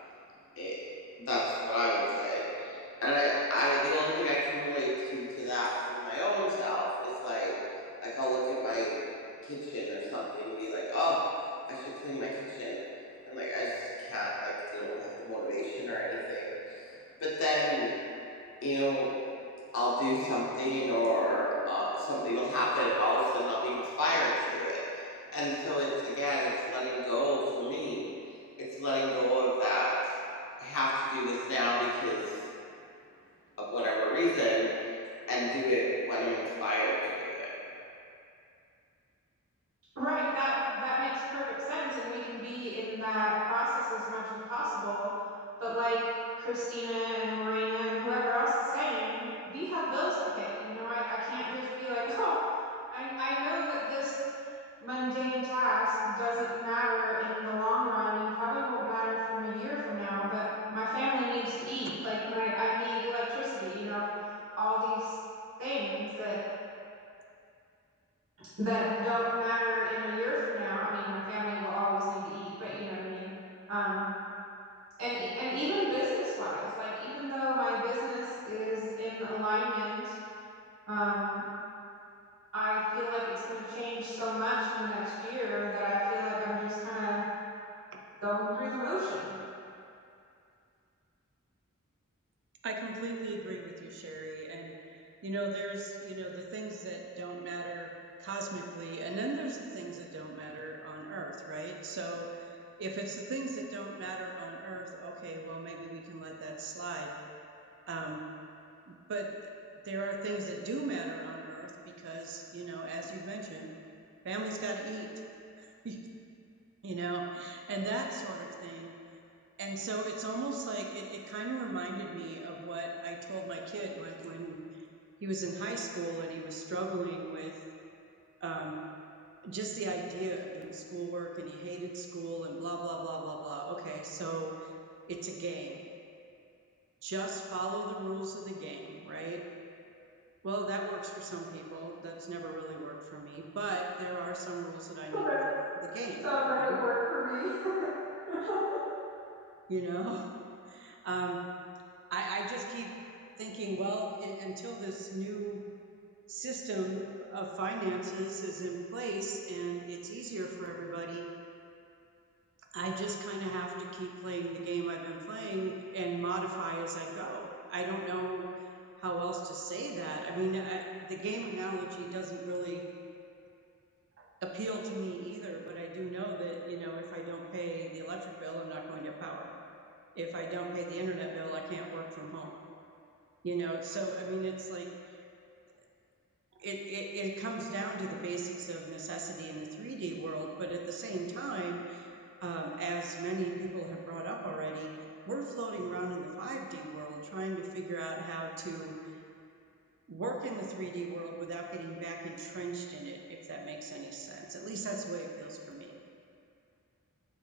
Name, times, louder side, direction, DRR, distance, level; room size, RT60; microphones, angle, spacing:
voice 1, 1.2-7.5 8.0-9.0 9.4-11.2 11.7-12.8 13.2-16.5 17.2-17.9 18.6-19.1 19.7-25.0 25.3-28.1 28.6-30.0 30.6-32.4 33.6-34.7 35.3-37.5, equal, 70° left, -6 dB, 0.7 m, -30 dB
voice 2, 39.9-45.1 45.6-46.0 46.4-52.4 52.9-54.1 54.8-60.4 60.7-65.1 65.6-66.4 68.6-73.3 73.7-74.1 75.0-80.1 80.9-81.4 82.5-87.2 88.2-89.4 145.1-145.4 146.2-147.9 148.3-148.8, equal, 85° right, -10 dB, 1.2 m, -32 dB
voice 3, 92.6-97.9 98.2-102.5 102.8-107.1 107.9-108.2 108.9-109.3 109.8-113.7 114.2-115.1 115.6-116.0 116.8-118.9 119.6-124.6 125.2-127.6 128.4-128.8 129.4-134.7 135.1-135.8 137.0-139.4 140.4-146.8 148.4-148.5 149.7-150.3 150.7-151.4 152.1-153.0 153.4-155.6 156.3-161.3 162.7-168.5 169.0-172.8 174.2-179.5 180.2-182.5 183.4-184.9 186.6-192.1 192.4-199.0 200.1-206.0, right 2 dB, 55° right, 2 dB, 0.4 m, -37 dB
4.4 x 3.4 x 3.2 m, 2.5 s
head